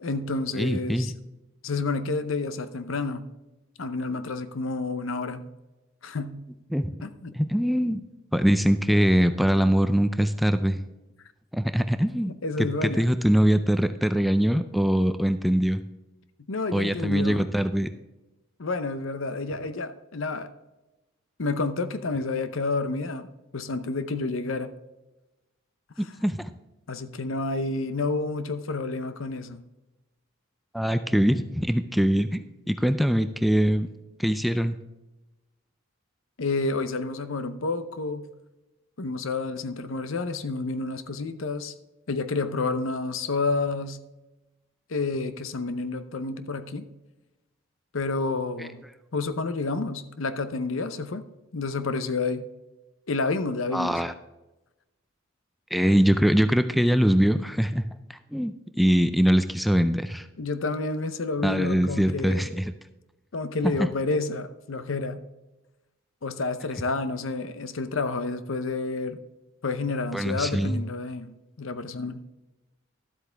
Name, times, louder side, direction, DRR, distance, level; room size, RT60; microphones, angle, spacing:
voice 1, 0.0-1.1 1.6-3.2 3.8-5.5 6.0-6.4 7.0-7.4 12.2-13.1 16.5-17.5 18.6-20.5 21.4-24.7 26.9-29.6 36.4-38.3 39.0-41.7 42.1-44.0 44.9-46.9 47.9-48.8 49.1-51.2 51.5-52.5 53.1-54.0 56.2-56.3 60.4-62.5 63.3-65.2 66.2-69.2 69.6-72.2, left 3 dB, 80° left, 12 dB, 0.7 m, -29 dB
voice 2, 0.5-1.1 6.7-6.9 7.4-8.0 8.3-10.8 11.5-12.3 12.6-15.8 16.7-17.9 26.0-26.5 30.7-33.9 34.2-34.8 48.6-48.7 53.7-54.1 55.7-60.3 61.4-62.7 63.8-63.9 70.1-70.8, equal, ahead, 10 dB, 0.4 m, -23 dB
12.5 x 8.2 x 3.4 m, 1.0 s
head